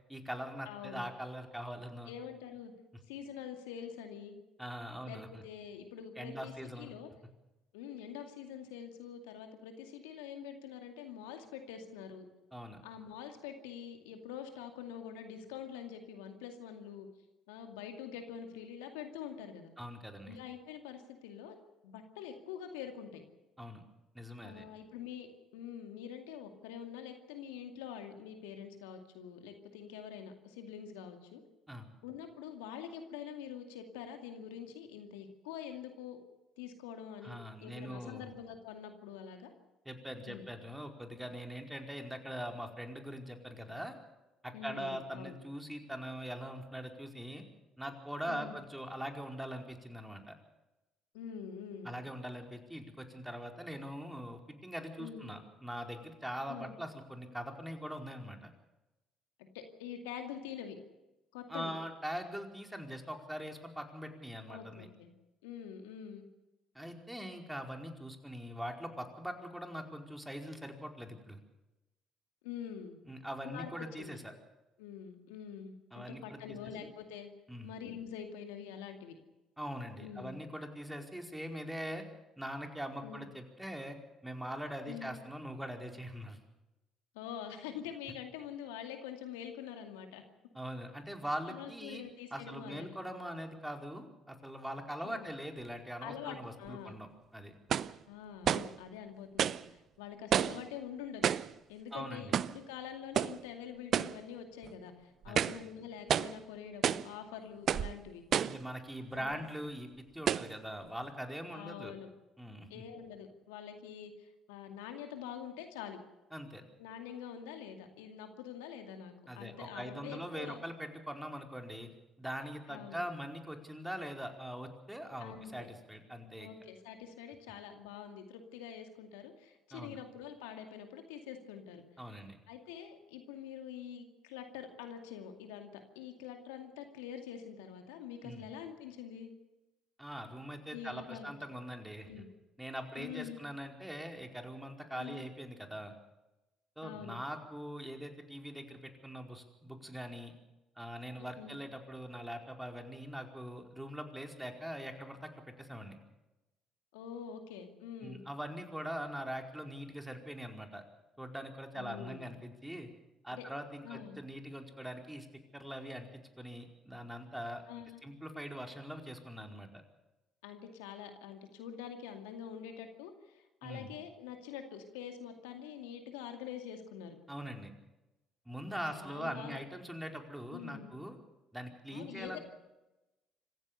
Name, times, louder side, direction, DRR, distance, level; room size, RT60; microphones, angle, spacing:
voice 1, 0.1-2.1 4.6-5.4 6.2-6.9 12.5-12.8 19.8-20.4 23.6-23.8 24.1-24.6 31.7-31.9 37.2-38.3 39.8-43.9 44.4-47.4 47.8-50.4 51.8-58.5 61.5-64.9 66.7-71.4 73.1-74.3 75.9-76.9 77.5-77.7 79.6-82.0 82.4-84.0 84.2-86.4 90.5-92.0 92.3-97.5 101.9-102.4 105.3-105.5 108.4-111.9 112.4-112.8 116.3-116.6 119.3-121.9 122.2-126.5 129.7-130.0 132.0-132.4 138.2-138.5 140.0-142.1 142.6-145.9 146.8-150.3 150.8-156.0 158.0-160.8 161.2-162.9 163.2-165.3 165.5-167.6 168.0-169.7 173.6-173.9 177.3-177.7 178.4-181.2 181.5-182.4, equal, 5° right, 3 dB, 4.8 m, -42 dB
voice 2, 0.7-1.0 2.1-2.7 3.1-4.4 5.0-7.1 7.7-12.3 12.8-17.1 17.5-19.7 20.3-21.6 21.8-23.2 24.4-31.4 32.0-36.2 36.6-39.5 40.3-40.5 44.5-45.4 48.3-48.6 51.1-52.0 55.0-55.3 56.5-56.7 59.4-60.8 61.3-61.7 64.5-65.1 65.4-66.3 72.4-73.0 73.4-73.7 74.0-74.2 74.8-77.3 77.6-79.2 79.9-80.4 83.0-83.3 84.8-85.2 87.1-90.2 91.5-93.0 95.0-95.3 96.0-97.0 98.1-101.3 101.7-108.2 109.1-109.5 111.5-112.1 112.7-116.0 116.8-120.6 122.7-123.0 125.2-125.7 126.4-131.8 132.1-139.3 140.7-141.3 142.0-142.3 143.0-143.4 144.9-145.2 146.8-147.2 151.2-151.6 156.9-158.2 161.8-162.3 163.3-163.5 163.8-164.2 167.7-168.0 170.4-177.2 178.9-179.6 180.5-180.9 181.9-182.4, left 8 dB, 80° left, 5 dB, 2.3 m, -46 dB
sound 1, 96.7-96.8 97.7-98.0 98.4-98.8 99.4-99.6 100.3-100.7 101.2-101.5 102.3-102.6 103.1-103.4 103.9-104.2 104.6-104.7 105.2-105.6 106.1-106.4 106.8-107.1 107.7-107.9 108.3-108.6 109.3-109.4 110.3-110.5, right 9 dB, 55° right, 0.7 m, -30 dB
26.5 x 15.5 x 6.9 m, 0.99 s
hypercardioid pair, 55°, 0 cm